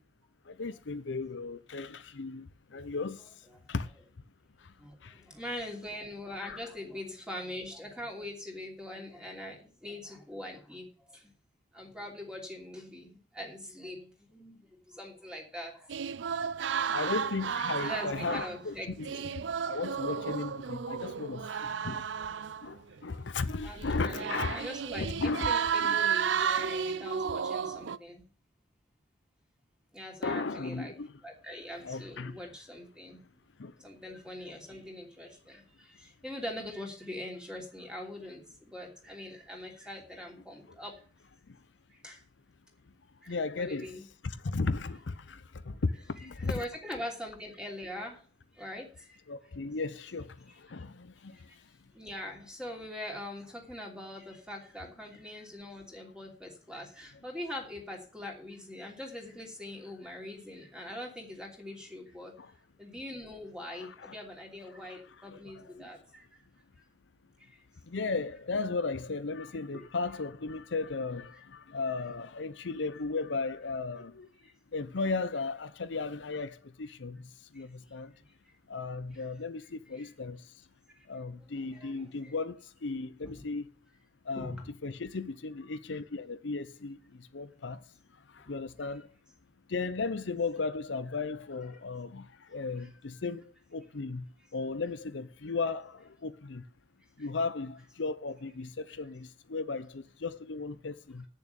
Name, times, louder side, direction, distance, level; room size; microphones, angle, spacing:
voice 1, 0.5-3.9 4.6-4.7 5.0-5.2 6.4-6.6 16.9-19.1 19.5-22.1 22.6-24.7 25.0-25.5 25.8-26.0 30.2-31.1 31.8-32.4 33.6-33.7 34.1-34.2 41.5-41.6 43.3-43.9 44.2-46.6 49.3-51.5 62.4-62.5 63.8-64.2 64.8-65.0 65.3-65.9 67.8-74.3 74.7-78.1 78.7-80.6 81.1-83.7 84.2-87.8 88.3-89.1 89.7-94.3 94.5-96.7 97.2-101.3, left 4 dB, 75° left, 0.7 m, -36 dB
voice 2, 4.8-11.3 11.7-15.9 16.2-16.3 17.8-19.2 23.6-28.3 29.9-30.9 31.2-33.5 33.8-41.0 41.9-42.2 43.2-44.0 46.2-48.2 48.5-49.2 51.3-51.6 51.9-62.3 62.8-66.4 67.4-67.6 74.4-74.5 77.5-77.9 79.1-79.3 79.9-80.1 81.0-81.1 81.4-82.3 83.2-83.4 84.4-84.7 88.8-88.9 92.8-92.9 97.2-97.3, left 1 dB, 5° right, 3.0 m, -43 dB
sound 1, 15.9-18.7 19.0-23.0 23.8-28.0, right 7 dB, 75° right, 0.5 m, -33 dB
8.5 x 7.1 x 8.3 m
head